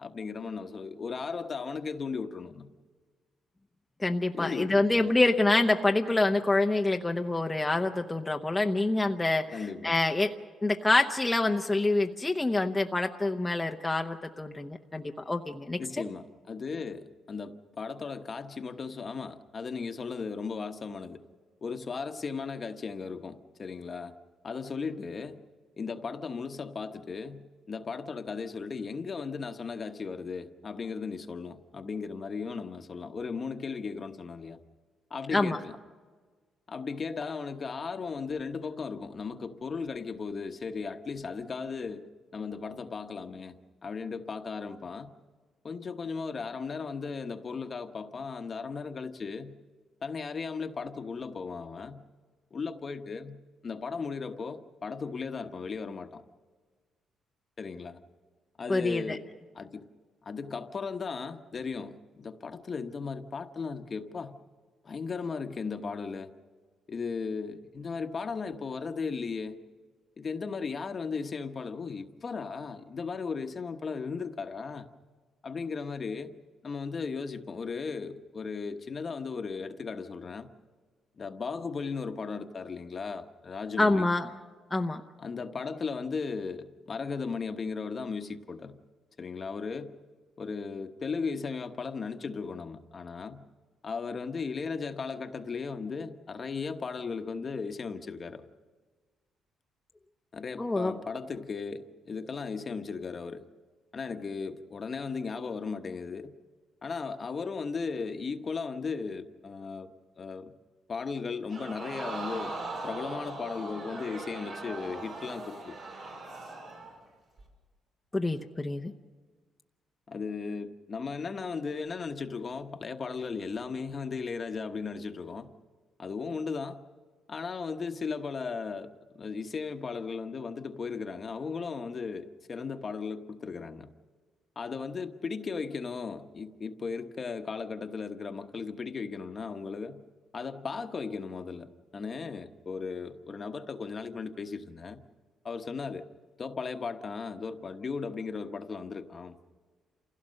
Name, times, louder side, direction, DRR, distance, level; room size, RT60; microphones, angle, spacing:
voice 1, 0.0-2.7 4.3-5.1 9.5-10.0 15.8-21.2 21.6-24.1 24.4-25.4 25.8-34.6 35.1-35.8 36.7-42.1 42.3-43.5 43.8-45.1 45.6-49.6 50.0-52.0 52.5-56.2 57.6-58.0 58.6-59.2 59.5-59.9 60.2-64.4 64.8-66.3 66.9-69.6 70.2-74.9 75.4-76.3 76.6-80.5 81.2-84.1 85.2-88.8 89.2-89.9 90.4-93.4 93.8-98.5 100.3-103.4 103.9-106.3 106.8-109.9 110.2-110.5 110.9-112.6 112.8-115.8 120.1-125.5 126.0-126.8 127.3-133.9 134.6-140.0 140.3-145.0 145.4-146.1 146.4-149.4, left 5 dB, 40° left, 8 dB, 1.1 m, -36 dB
voice 2, 4.0-10.3 10.6-15.8 35.3-35.6 58.7-59.2 83.8-84.3 84.7-85.0 100.6-101.0 118.1-118.9, left 2 dB, 15° left, 3 dB, 0.8 m, -26 dB
Crowd, 111.5-117.0 117.4-117.5, right 2 dB, 60° right, 5.3 m, -39 dB
27.5 x 16.5 x 6.5 m, 1.5 s
cardioid pair, 90°, 0 cm